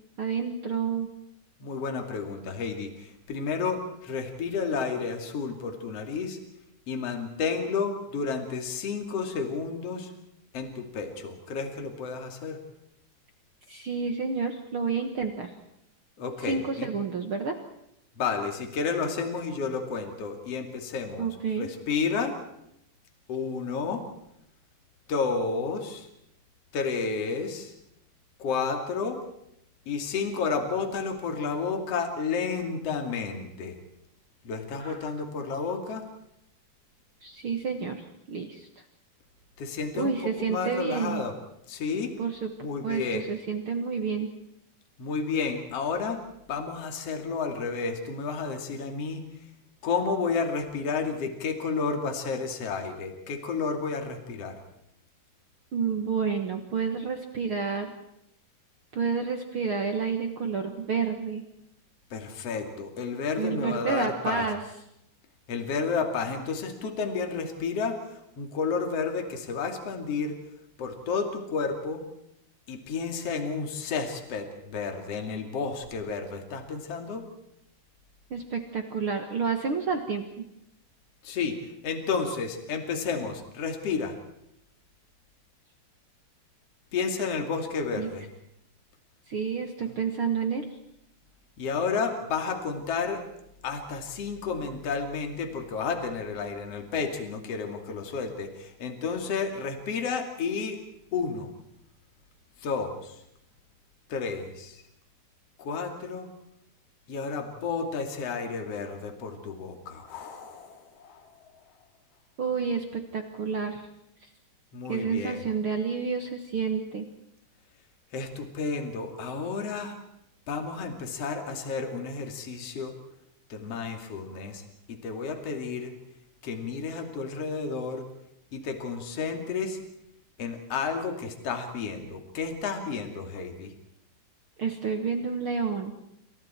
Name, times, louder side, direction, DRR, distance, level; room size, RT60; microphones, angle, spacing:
voice 1, 0.2-1.1 13.7-15.5 16.4-17.6 21.2-21.7 34.8-34.9 37.2-38.7 39.9-41.2 42.2-42.5 42.8-44.3 55.7-57.9 58.9-61.4 63.4-64.6 78.3-80.5 87.9-88.1 89.3-90.6 112.4-113.9 114.9-117.1 134.6-135.9, right 5 dB, 60° right, 5 dB, 1.4 m, -29 dB
voice 2, 1.6-6.4 6.9-10.1 10.5-12.6 16.2-16.9 18.2-21.3 21.6-22.4 23.3-24.1 25.1-26.1 26.7-27.7 28.4-29.2 29.9-33.8 34.4-36.1 39.6-41.3 41.7-42.1 42.6-43.2 45.0-46.2 46.5-49.2 49.8-54.6 62.1-64.5 65.5-70.4 70.8-72.0 72.7-77.2 81.2-84.2 86.9-88.3 89.8-89.9 91.6-93.2 93.6-100.8 101.1-101.5 102.6-103.2 104.1-104.8 105.6-106.3 107.1-111.5 114.7-115.4 118.1-120.0 120.5-122.9 123.5-125.9 126.4-128.0 128.5-129.8 130.4-133.7, left 5 dB, 40° left, 4 dB, 3.2 m, -31 dB
28.0 x 27.5 x 4.5 m, 0.79 s
omnidirectional pair, 4.8 m